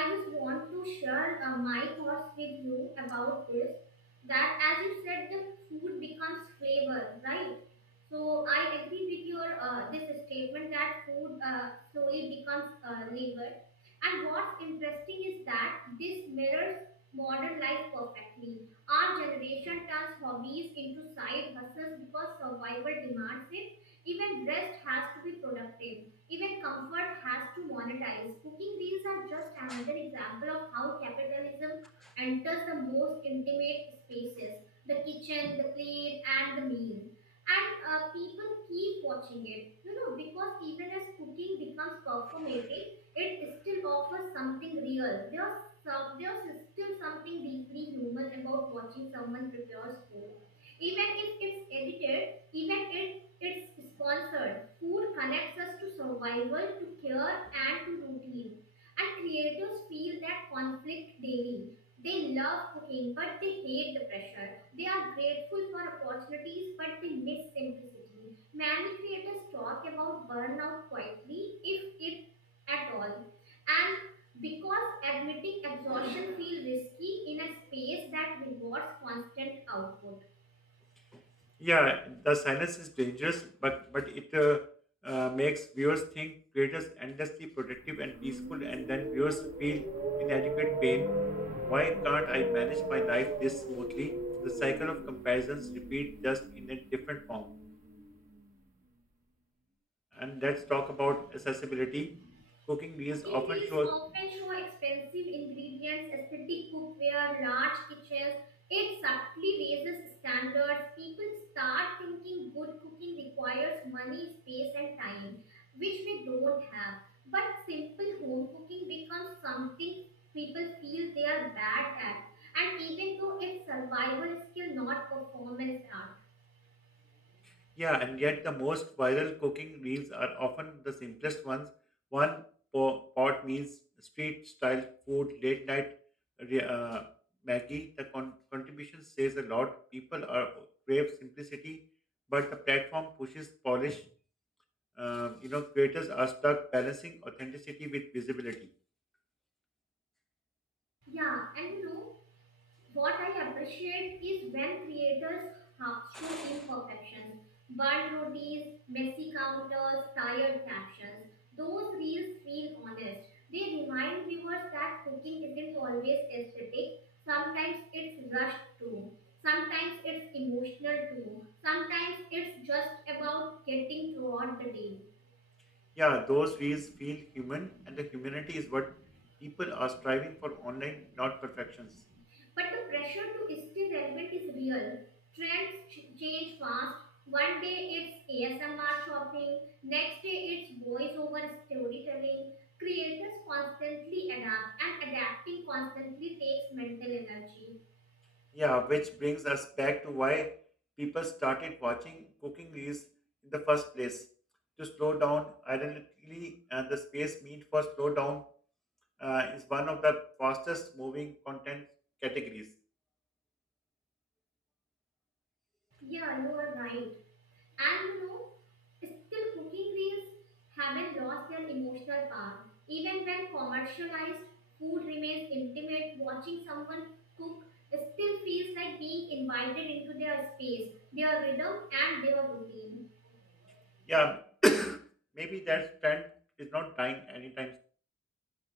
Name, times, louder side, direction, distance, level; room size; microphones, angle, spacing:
voice 1, 0.0-3.8 4.2-7.6 8.1-13.7 14.0-31.8 32.2-34.6 34.8-37.1 37.5-61.7 62.0-72.3 72.7-80.2 102.1-102.2 103.2-120.0 120.3-126.2 151.1-152.2 152.9-157.4 157.7-161.3 161.5-163.2 163.5-167.0 167.3-169.2 169.4-175.1 177.8-178.0 181.0-181.2 182.3-185.1 185.3-192.5 192.8-197.8 216.0-217.2 217.8-218.5 219.0-220.4 220.7-224.5 224.8-233.4 233.6-233.8, right 2 dB, 85° right, 3.6 m, -35 dB
voice 2, 81.6-84.7 85.0-89.8 90.2-91.1 91.7-94.1 94.4-97.5 100.2-102.1 102.7-103.9 127.8-131.7 132.1-132.4 132.7-133.7 134.2-134.3 134.6-135.9 136.4-137.1 137.4-141.8 142.3-144.0 145.0-148.6 156.1-156.6 176.0-178.9 179.4-181.9 198.5-200.5 201.0-203.0 203.5-204.2 204.8-208.4 209.2-211.8 212.2-212.6 234.1-235.0 235.4-236.3 236.6-237.8, equal, ahead, 0.7 m, -33 dB
sound 1, 87.9-98.0, right 1 dB, 40° right, 1.2 m, -36 dB
9.3 x 7.4 x 2.9 m
head